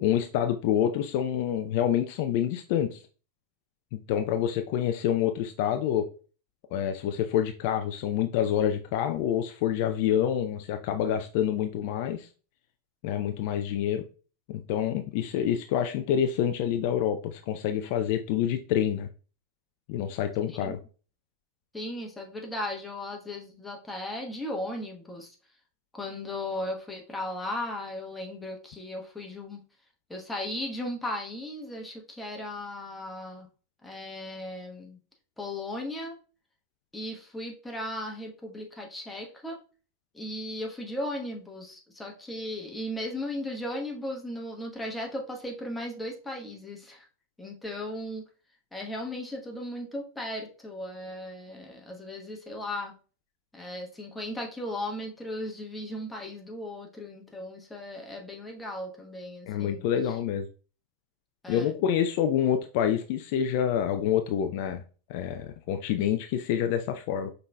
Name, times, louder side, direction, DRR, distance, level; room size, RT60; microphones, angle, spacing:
voice 1, 0.0-3.0 3.9-6.1 6.7-12.3 13.0-14.0 14.5-19.1 19.9-20.8 59.5-60.5 61.5-64.8 65.1-67.3, left 10 dB, 50° left, 7 dB, 0.4 m, -27 dB
voice 2, 21.7-25.4 25.9-29.6 30.1-33.5 33.8-35.0 35.4-36.2 36.9-39.6 40.1-47.1 47.4-48.2 48.7-52.9 53.5-60.2 61.4-61.7, left 1 dB, 5° left, 1 dB, 1.1 m, -36 dB
5.4 x 3.9 x 2.2 m, 0.37 s
figure-of-eight pair, 90°, 0 cm